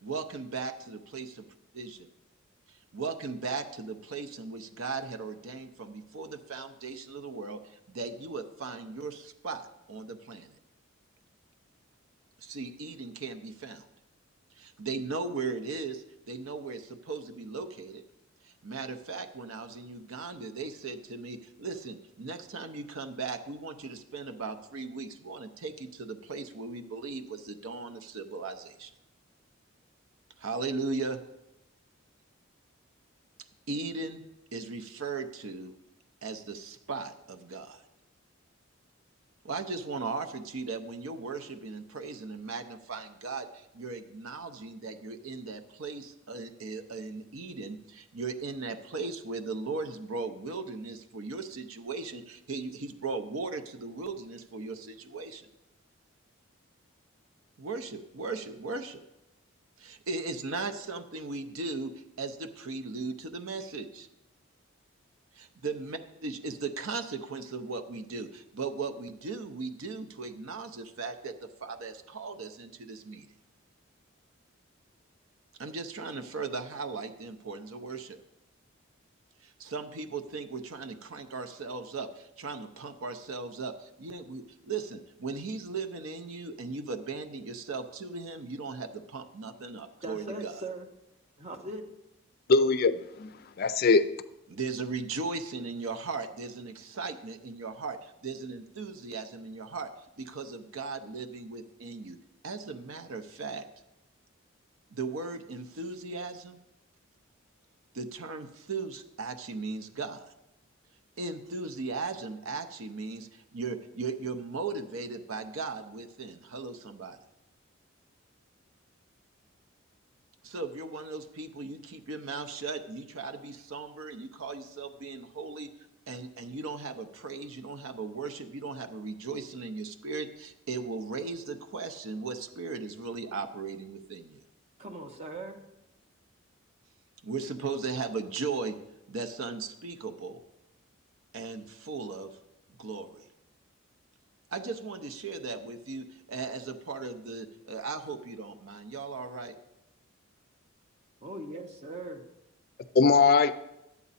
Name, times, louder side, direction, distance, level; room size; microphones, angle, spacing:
voice 1, 0.0-1.3 1.8-1.9 2.9-7.6 7.9-10.5 12.4-13.9 14.6-18.0 18.4-28.9 30.4-31.2 33.7-34.2 34.5-35.7 36.2-37.8 39.4-55.5 57.6-59.0 59.8-61.9 62.2-64.1 65.4-73.3 75.6-78.2 79.4-90.5 94.5-102.2 102.4-103.6 104.9-106.6 107.9-110.3 111.2-117.2 120.4-125.7 126.1-134.4 137.2-138.8 139.1-140.4 141.3-142.4 142.8-143.3 144.5-149.6, right 4 dB, 80° right, 0.7 m, -37 dB
voice 2, 90.0-90.9 91.4-91.9 134.8-135.6 151.2-152.2, right 2 dB, 30° right, 0.9 m, -40 dB
voice 3, 92.5-93.3 93.6-94.0 152.9-153.5, left 4 dB, 45° left, 0.4 m, -21 dB
11.5 x 8.4 x 4.1 m
head